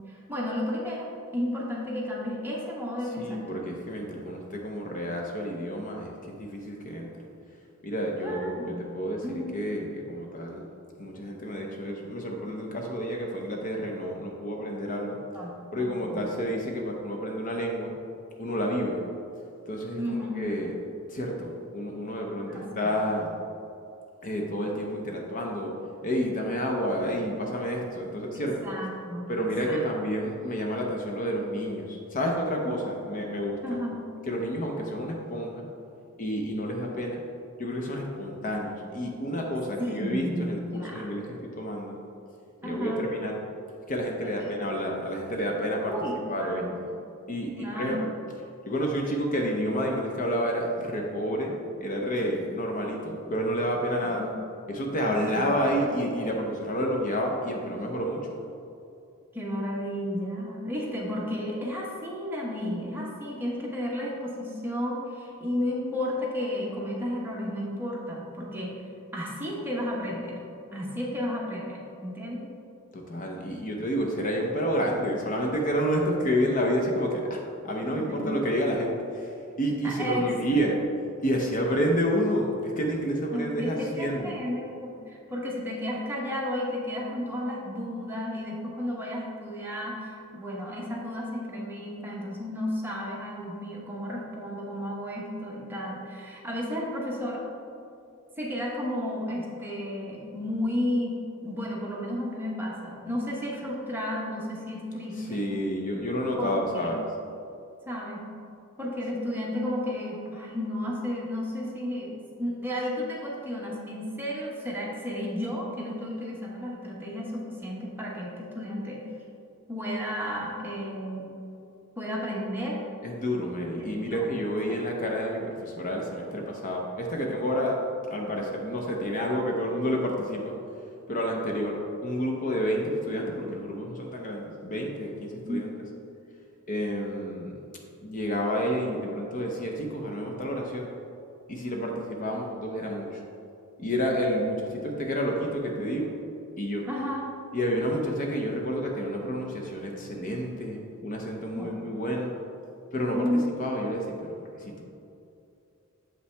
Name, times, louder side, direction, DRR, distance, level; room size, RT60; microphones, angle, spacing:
voice 1, 0.1-3.7 8.2-8.8 9.2-9.6 15.3-16.3 19.9-20.4 22.5-22.9 28.3-29.3 29.6-29.9 33.6-34.1 39.8-41.4 42.6-43.1 44.4-44.6 45.8-46.8 47.6-48.1 54.0-54.3 55.0-55.5 59.3-68.8 69.1-70.4 70.7-72.5 77.9-78.3 79.8-80.3 83.3-97.5 98.4-101.2 101.4-105.4 106.4-106.9 107.9-108.2 108.8-119.0 119.7-121.3 122.0-122.8 123.8-124.2 124.7-124.8 135.4-135.6 146.9-147.3 151.5-151.7 153.1-153.5, left 1 dB, 10° right, -4 dB, 1.0 m, -33 dB
voice 2, 3.2-7.1 7.8-8.6 8.9-10.6 11.0-15.2 15.7-17.9 18.4-19.0 19.7-20.8 21.1-23.4 24.2-25.7 26.0-28.5 29.3-33.8 34.3-35.7 36.2-37.2 37.6-41.9 42.6-43.4 43.9-45.9 46.3-46.9 47.3-48.1 48.6-54.3 54.7-58.4 72.9-79.3 79.6-80.8 81.2-84.4 105.2-107.0 123.0-127.8 128.1-130.5 131.1-135.7 136.7-137.6 138.0-140.9 141.5-143.2 143.8-146.1 146.6-146.8 147.5-152.3 152.9-153.3 153.6-154.8, equal, 40° left, 1 dB, 0.7 m, -29 dB
7.4 x 5.5 x 3.3 m, 2.7 s
head